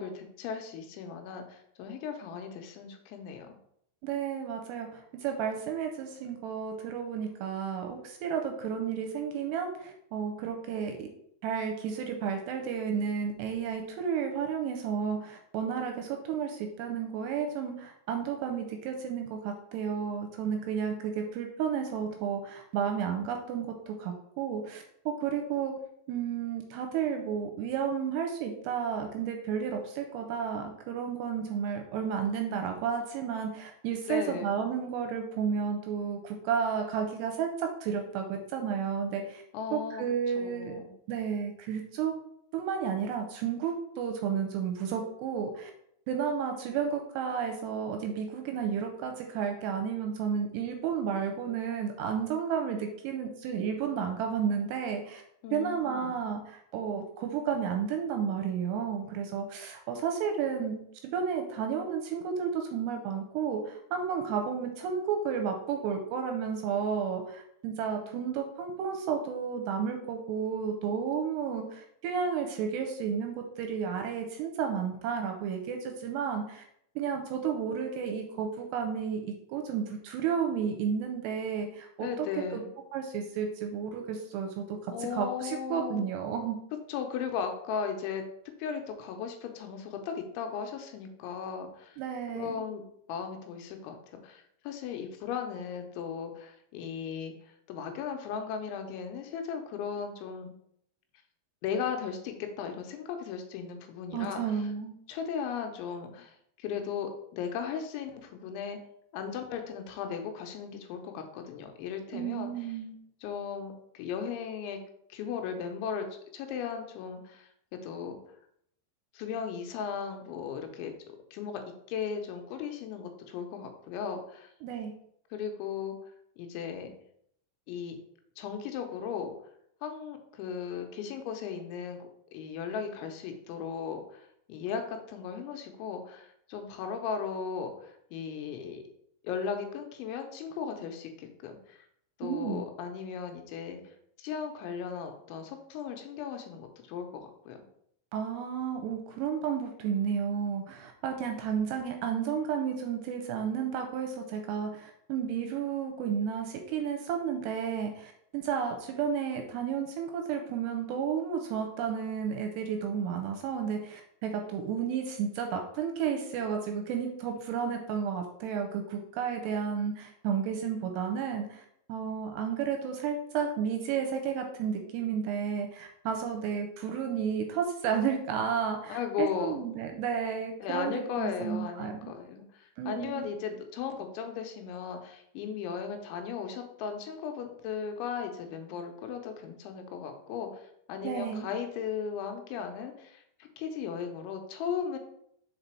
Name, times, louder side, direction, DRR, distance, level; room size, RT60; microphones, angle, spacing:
voice 1, 0.0-3.6 21.1-21.2 34.1-34.6 39.5-40.0 40.4-40.9 55.4-56.3 68.0-68.2 82.0-82.7 84.9-86.1 86.9-88.2 88.6-92.0 92.3-92.8 93.1-100.5 101.6-104.6 105.1-108.8 109.1-112.5 113.2-114.8 115.1-116.1 116.3-118.2 119.1-120.9 121.3-121.6 121.9-124.5 125.3-126.0 126.4-126.9 127.7-128.0 128.4-129.3 129.8-138.8 139.2-141.9 142.2-147.6 178.9-179.6 180.6-195.0, left 7 dB, 85° left, 5 dB, 3.2 m, -37 dB
voice 2, 4.0-11.1 11.4-25.7 26.1-39.4 39.7-40.8 41.1-42.1 42.5-45.7 46.1-55.2 55.5-76.6 77.0-82.3 82.5-82.6 82.9-86.6 92.0-92.6 104.1-105.0 112.1-113.0 124.6-124.9 142.2-142.6 148.1-182.1 182.8-183.3 191.0-191.5, right 7 dB, 85° right, 4 dB, 2.6 m, -32 dB
6.8 x 4.1 x 4.4 m, 0.71 s
omnidirectional pair, 5.3 m